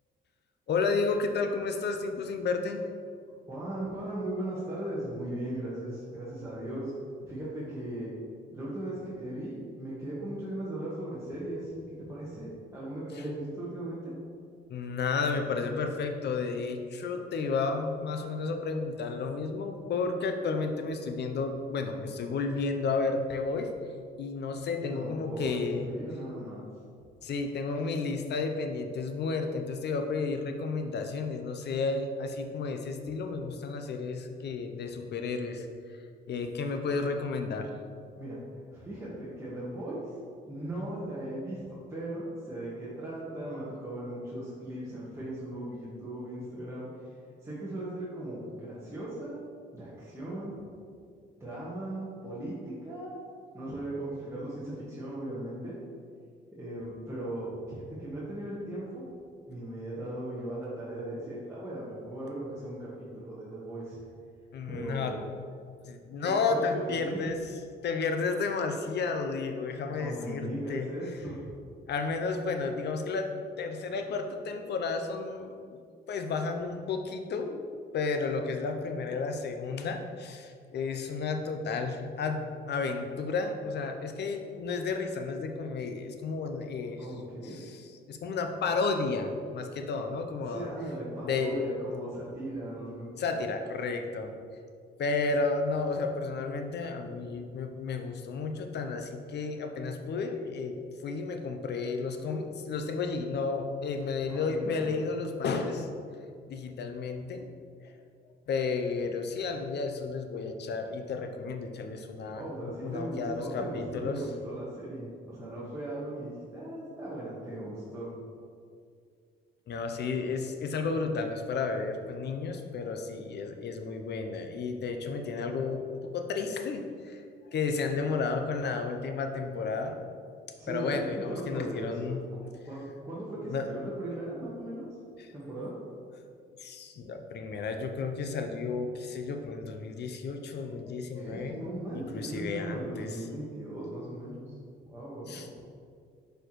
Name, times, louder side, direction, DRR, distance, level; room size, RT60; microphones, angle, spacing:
voice 1, 0.7-2.8 13.1-13.2 14.7-23.7 24.2-25.9 27.2-35.7 36.3-37.7 64.5-65.2 65.9-67.4 67.8-70.9 71.9-73.3 73.6-75.8 76.1-77.6 77.9-87.0 87.4-90.7 91.2-91.6 93.2-94.3 95.0-105.9 106.5-107.5 108.5-114.2 119.7-127.2 127.5-130.0 130.7-132.2 132.7-132.8 133.5-133.7 135.2-135.3 136.6-143.3 145.3-145.5, left 4 dB, 60° left, 6 dB, 0.6 m, -32 dB
voice 2, 3.5-6.9 7.2-8.1 8.5-11.7 12.1-14.1 24.9-26.6 38.1-38.4 38.7-40.0 40.5-41.6 41.9-46.9 47.4-49.4 49.7-50.5 51.4-53.1 53.5-55.7 56.5-59.0 59.5-62.9 63.2-64.0 64.7-65.2 66.2-67.2 69.9-71.4 87.0-87.6 90.5-93.4 104.3-104.9 112.2-118.1 130.6-134.9 135.3-135.7 141.1-144.5 144.8-145.5, right 1 dB, 15° right, -9 dB, 1.4 m, -38 dB
6.7 x 4.5 x 3.1 m, 2.2 s
cardioid pair, 90°, 20 cm